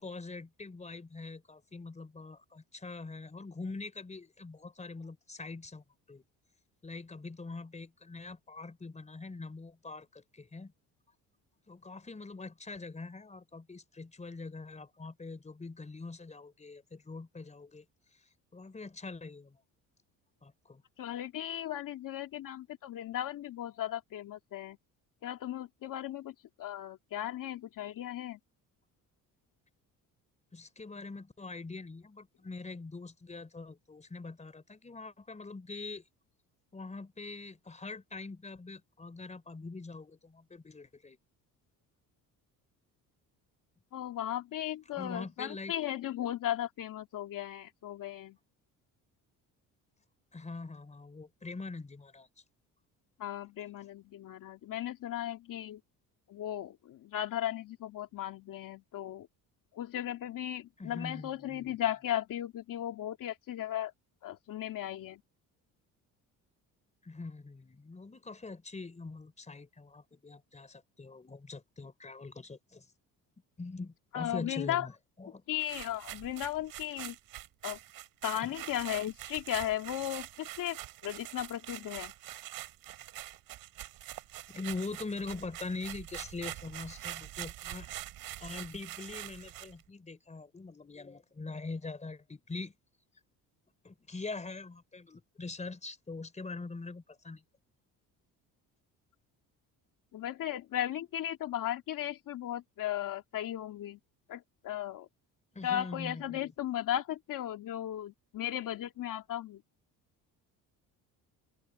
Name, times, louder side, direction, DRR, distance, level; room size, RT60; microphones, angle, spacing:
voice 1, 0.0-6.2 6.8-10.7 11.7-17.9 18.5-19.6 20.4-20.8 30.5-36.0 36.7-41.2 45.0-45.7 50.3-52.3 60.8-61.7 67.0-72.9 73.6-74.9 75.2-75.4 84.5-87.9 88.4-92.7 93.8-97.4 105.5-106.5, left 3 dB, 20° left, 4.1 m, -43 dB
voice 2, 21.0-24.8 25.2-28.4 43.9-48.4 53.2-55.8 56.3-59.3 59.7-63.9 64.2-65.2 74.1-74.9 75.5-77.2 77.6-77.8 78.2-82.1 100.1-104.0 104.3-105.1 105.6-109.6, left 12 dB, 65° left, 2.4 m, -36 dB
sound 1, 75.6-89.8, right 14 dB, 75° right, 6.1 m, -44 dB
open air
cardioid pair, 105°, 35 cm